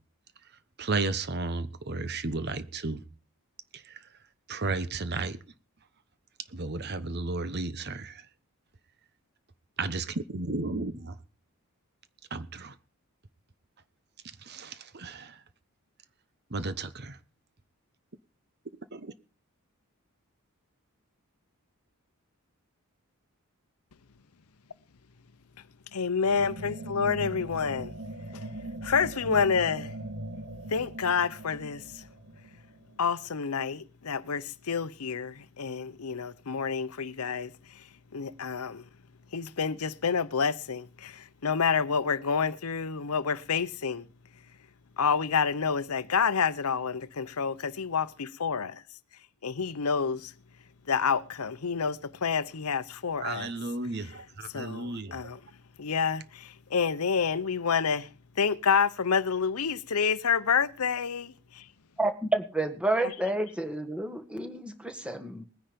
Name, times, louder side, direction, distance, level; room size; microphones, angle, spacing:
voice 1, 0.8-3.0 4.5-5.4 6.5-8.1 9.8-11.1 12.3-12.7 14.5-15.3 16.5-17.1 18.9-19.0 53.2-55.1, right 3 dB, 45° right, 1.1 m, -33 dB
voice 2, 25.9-27.9 28.3-28.5 28.8-29.9 30.7-32.1 33.0-38.9 39.3-44.1 45.0-48.8 49.4-50.3 50.9-55.5 55.8-61.7 63.0-63.1, left 6 dB, 80° left, 0.8 m, -29 dB
sound 1, 26.2-33.0, right 1 dB, 75° right, 1.6 m, -40 dB
voice 3, 62.0-65.4, right 2 dB, 5° right, 1.7 m, -30 dB
20.0 x 10.0 x 5.2 m
head